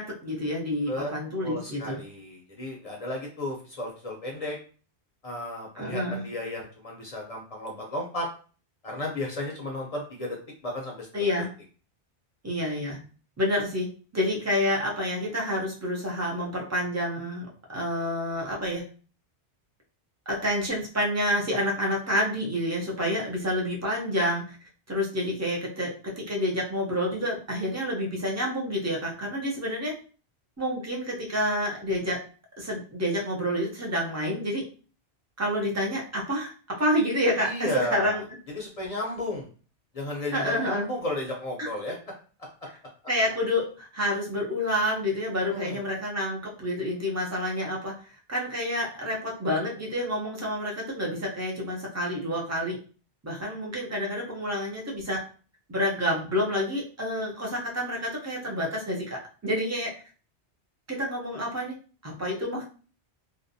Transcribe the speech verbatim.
Nyatet gitu ya di papan Betul tulis gitu. sekali. Jadi nggak ada lagi tuh visual-visual pendek, eee, penglihatan Heeh. dia yang cuman bisa gampang lompat-lompat, karena biasanya cuma nonton tiga detik bahkan sampai sepuluh Iya. detik. Iya iya, bener sih. Jadi kayak apa ya, kita harus berusaha memperpanjang, eee, apa ya attention span-nya si anak-anak tadi gitu ya, supaya bisa lebih panjang. Terus jadi kayak kete ketika diajak ngobrol juga akhirnya lebih bisa nyambung gitu ya, Kak. Karena dia sebenarnya mungkin ketika diajak sed diajak ngobrol itu sedang main, jadi kalau ditanya, "Apa? Apa?" Gitu ya, Kak, Iya, sekarang. jadi supaya nyambung, jangan nggak Heeh heeh. nyambung-nyambung kalau diajak ngobrol ya. Kayak kudu harus berulang gitu ya, baru kayaknya Mhm. mereka nangkep gitu inti masalahnya apa. Kan kayak repot banget gitu ya ngomong sama mereka tuh nggak bisa kayak cuman sekali, dua kali. Bahkan mungkin kadang-kadang pengulangannya tuh bisa beragam. Belum lagi, eee, kosakata mereka tuh kayak terbatas nggak sih, Kak? Jadi kayak kita ngomong apa nih, "Apa itu, Mah?"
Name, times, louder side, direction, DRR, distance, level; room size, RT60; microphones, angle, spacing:
voice 1, 0.0-2.0 5.7-6.2 11.1-11.5 12.4-13.0 13.4-13.9 14.1-17.5 17.7-18.8 20.3-24.4 24.9-29.9 30.6-32.2 32.6-34.6 35.4-36.5 36.8-38.2 40.3-40.9 41.6-41.7 43.1-47.9 48.3-52.8 53.2-55.2 55.7-59.9 60.9-61.7 62.0-62.6, left 1 dB, 25° right, -2 dB, 0.4 m, -28 dB
voice 2, 1.4-4.6 5.2-8.3 8.8-10.4 10.6-11.1 11.4-11.5 37.4-38.2 38.5-39.5 39.9-42.0 45.5-45.8, left 1 dB, 50° left, -1 dB, 0.5 m, -33 dB
2.5 x 2.1 x 2.6 m, 0.39 s
omnidirectional pair, 1.1 m